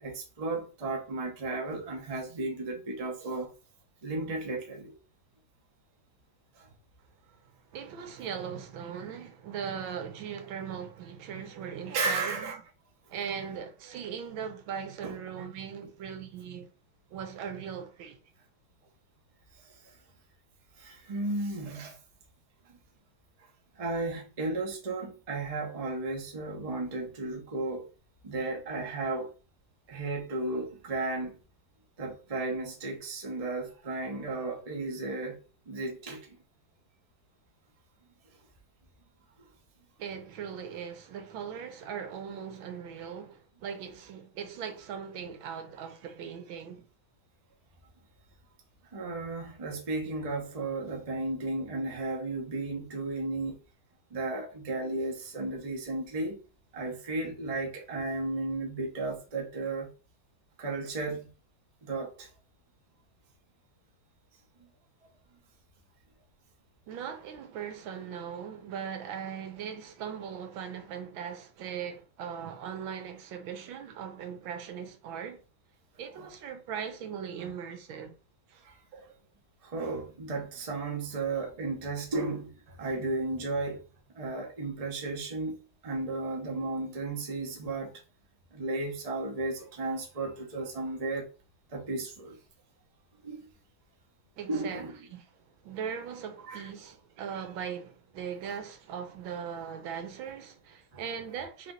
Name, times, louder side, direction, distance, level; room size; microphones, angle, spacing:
voice 1, 0.0-3.5 4.0-4.9 6.6-6.7 11.9-12.6 15.0-15.5 20.8-22.0 22.7-22.8 23.8-27.8 28.2-29.3 29.9-31.4 32.0-36.4 48.9-53.6 54.1-56.4 56.7-59.9 60.6-61.3 61.8-62.3 64.6-64.7 76.2-76.3 77.4-77.5 78.6-79.1 79.6-83.8 84.1-85.6 85.8-87.9 88.5-91.3 91.7-92.3 93.2-93.5 94.5-95.0 96.5-96.7 100.9-101.0, right 2 dB, 30° right, 0.6 m, -34 dB
voice 2, 7.7-12.5 13.1-16.7 17.1-18.2 40.0-46.8 66.9-75.4 76.0-78.1 78.5-78.6 94.4-95.2 95.6-101.7, right 7 dB, 75° right, 1.5 m, -39 dB
3.4 x 3.3 x 3.8 m
omnidirectional pair, 2.3 m